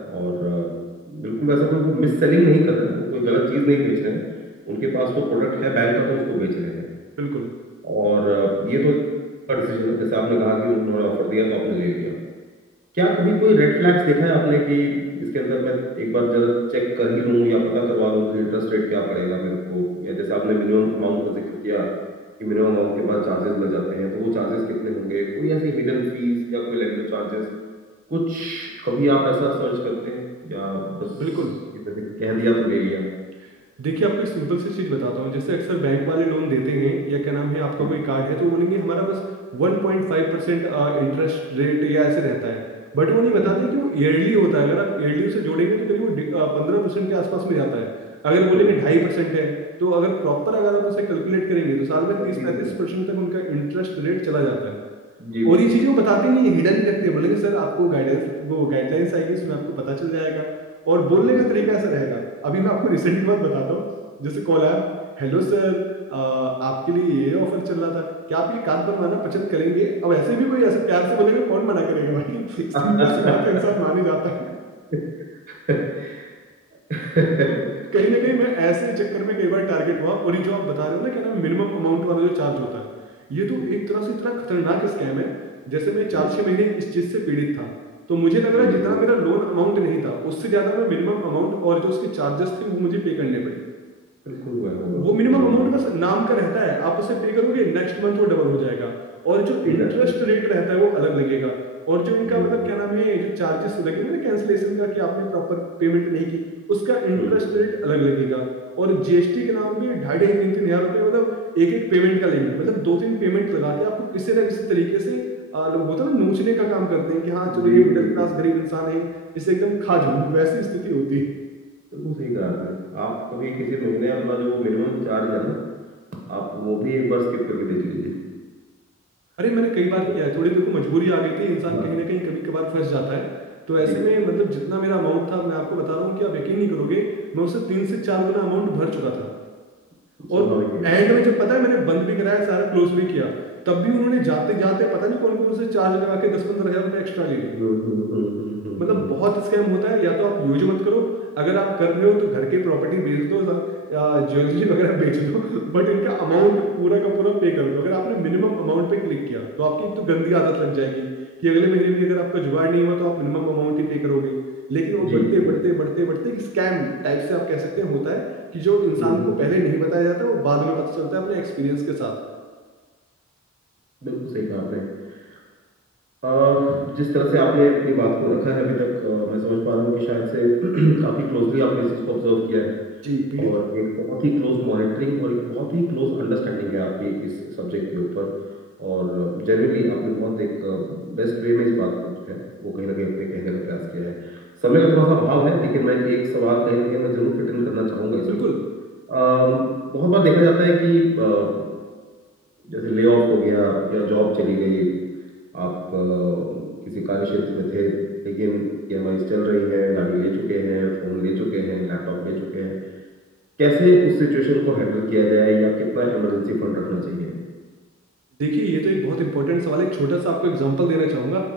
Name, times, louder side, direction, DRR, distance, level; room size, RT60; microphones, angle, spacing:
voice 1, 0.1-0.7 1.1-4.2 4.7-6.9 7.8-9.0 9.5-12.1 13.0-21.9 22.4-27.4 28.1-31.1 31.9-33.0 37.7-37.9 43.3-43.5 48.5-49.0 52.4-52.8 55.2-55.6 61.3-61.4 72.7-73.3 75.7-76.3 76.9-77.7 83.6-83.7 86.1-86.2 88.5-88.9 94.3-95.8 99.6-100.1 102.3-102.7 107.2-107.3 117.5-118.2 121.9-125.5 126.3-128.1 130.1-130.2 131.7-131.8 133.8-134.0 140.4-140.9 147.5-149.0 165.0-165.5 169.0-169.5 174.0-174.8 176.2-182.7 183.4-188.3 188.8-194.1 194.6-198.4 199.1-201.7 202.6-204.9 205.5-206.7 206.9-212.7 213.6-217.4, right 1 dB, 45° right, 0 dB, 0.7 m, -21 dB
voice 2, 7.2-7.5 31.2-31.5 33.8-39.2 39.5-42.6 42.9-47.9 48.2-49.5 49.8-54.7 55.5-59.6 59.9-60.5 60.9-63.8 64.2-64.8 65.2-65.8 66.1-68.0 68.3-74.3 77.9-82.9 83.3-85.3 85.7-87.7 88.1-93.6 94.9-98.9 99.2-101.5 101.9-106.4 106.7-108.5 108.8-111.3 111.5-115.2 115.5-119.1 119.3-121.2 129.4-133.3 133.7-137.0 137.3-139.3 140.3-140.5 140.8-143.3 143.7-147.6 148.8-151.1 151.4-153.6 153.9-161.1 161.4-164.4 164.7-168.2 168.5-172.1 183.0-183.5 198.3-198.6 218.4-221.4, right 2 dB, 85° right, 2 dB, 0.4 m, -20 dB
3.7 x 2.9 x 3.5 m, 1.5 s
head